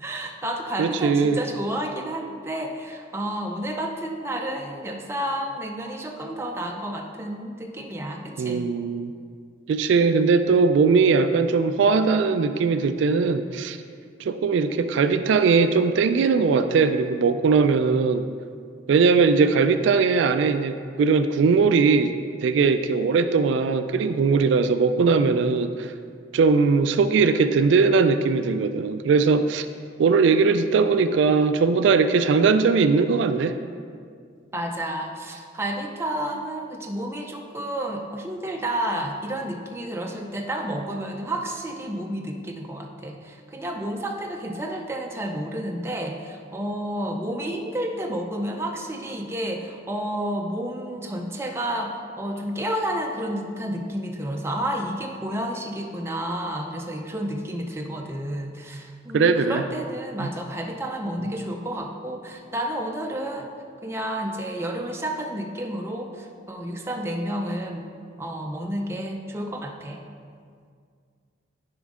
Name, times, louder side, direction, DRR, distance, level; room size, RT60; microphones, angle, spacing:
voice 1, 0.0-8.7 34.5-63.5 63.8-67.8 68.2-70.0, right 1 dB, 15° right, 1 dB, 0.5 m, -30 dB
voice 2, 0.8-1.4 8.4-9.1 9.7-13.8 14.2-18.3 18.9-22.1 22.4-25.9 26.3-29.7 30.0-33.5 59.1-59.6 60.2-60.3, right 4 dB, 70° right, 9 dB, 0.3 m, -20 dB
9.8 x 5.2 x 3.6 m, 2.2 s
head